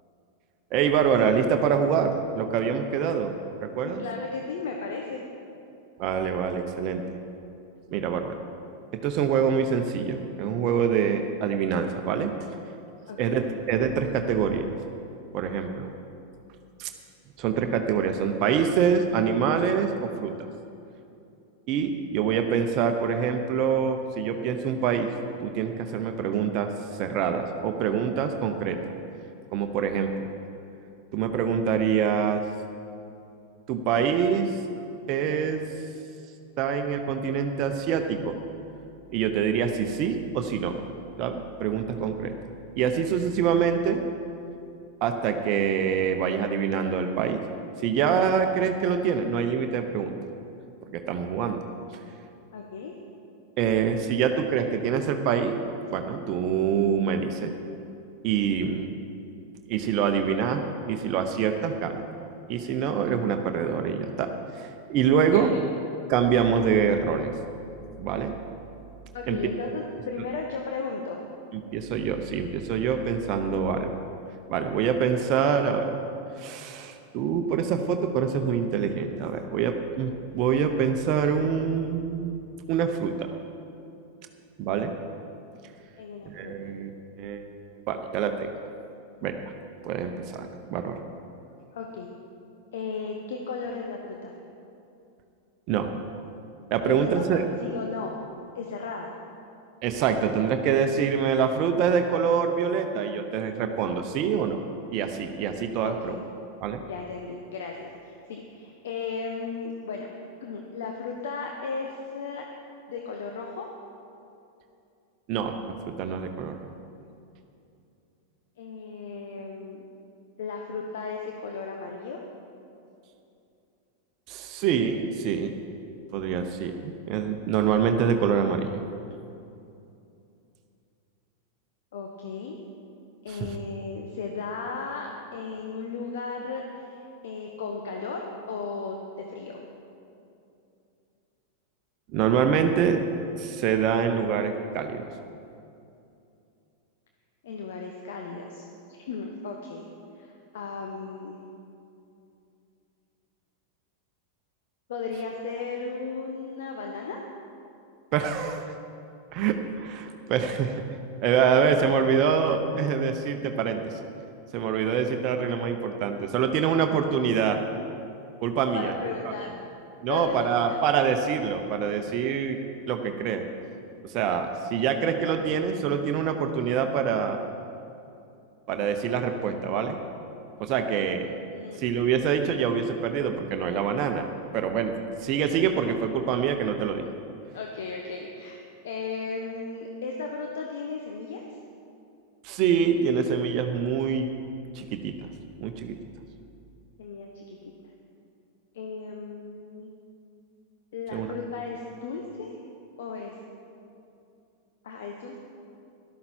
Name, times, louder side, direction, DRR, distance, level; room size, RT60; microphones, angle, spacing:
voice 1, 0.7-3.3 3.6-4.0 6.0-7.0 7.9-8.4 8.9-12.3 13.2-14.7 15.3-15.9 16.8-16.9 17.4-20.3 21.7-25.1 25.4-28.9 29.5-30.3 31.1-32.4 33.7-34.6 35.1-35.6 36.6-38.4 39.1-40.8 41.2-42.3 42.8-44.0 45.0-47.4 47.8-50.2 50.9-51.6 53.6-55.6 55.9-57.5 58.2-59.0 59.7-62.0 62.5-65.5 66.1-67.3 68.0-68.4 69.3-69.4 71.7-73.9 74.5-75.9 76.4-83.3 84.6-84.9 86.2-86.9 87.2-87.5 87.9-88.5 89.2-89.5 89.8-91.0 95.7-95.9 96.7-97.4 99.8-104.6 104.9-106.1 106.6-106.8 115.3-115.5 116.0-116.6 124.3-125.6 126.1-128.8 133.3-133.5 142.1-143.0 143.4-145.1 158.1-158.7 159.3-160.8 161.2-163.8 164.5-167.6 168.4-168.9 170.0-172.6 172.9-173.4 174.0-177.4 178.7-180.0 180.6-181.3 181.8-184.3 184.5-184.9 185.2-187.0 192.4-194.3 194.7-195.3 195.6-196.0 201.1-201.3, right 7 dB, 50° right, 6 dB, 0.8 m, -25 dB
voice 2, 3.8-5.2 13.1-13.4 52.5-53.0 65.3-65.4 69.1-71.2 86.0-86.7 91.7-92.1 92.7-94.3 96.8-98.2 98.5-99.2 105.8-106.1 106.8-110.1 110.4-112.5 112.9-113.7 118.6-119.9 120.4-122.2 131.9-132.6 133.2-139.6 147.4-148.6 148.9-149.9 150.1-151.4 154.9-157.2 166.6-166.7 168.7-169.5 170.1-170.8 181.2-181.8 187.5-188.6 188.8-191.6 197.0-197.7 198.7-199.9 200.9-202.6 203.0-203.4 204.8-205.4, left 4 dB, 75° left, 2 dB, 1.1 m, -35 dB
13.0 x 12.5 x 4.4 m, 2.7 s
hypercardioid pair, 105°, 0 cm